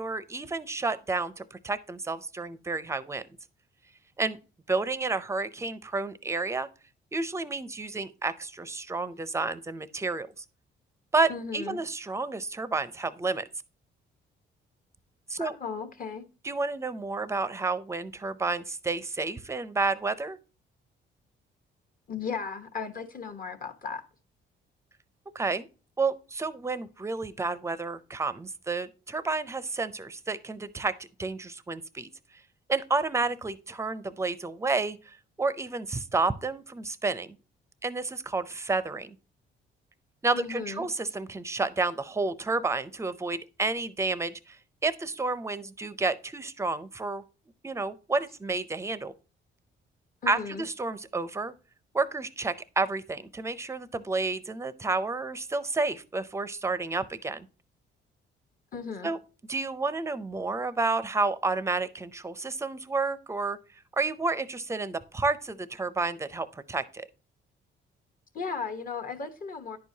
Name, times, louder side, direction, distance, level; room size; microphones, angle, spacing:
voice 1, 0.0-3.2 4.2-4.4 4.7-6.7 7.1-10.4 11.1-13.5 15.3-15.5 16.4-20.4 25.3-25.7 26.0-32.1 32.7-37.4 37.8-39.2 40.2-44.6 44.8-47.2 47.6-49.1 50.3-51.5 51.9-57.5 59.0-59.2 59.5-63.6 63.9-67.1, right 3 dB, 15° right, 0.5 m, -30 dB
voice 2, 11.3-11.8 15.4-16.2 22.1-24.0 40.3-40.9 50.2-50.6 58.7-59.1 68.3-69.8, left 5 dB, 45° left, 1.1 m, -36 dB
10.5 x 4.6 x 2.7 m
cardioid pair, 90°, 20 cm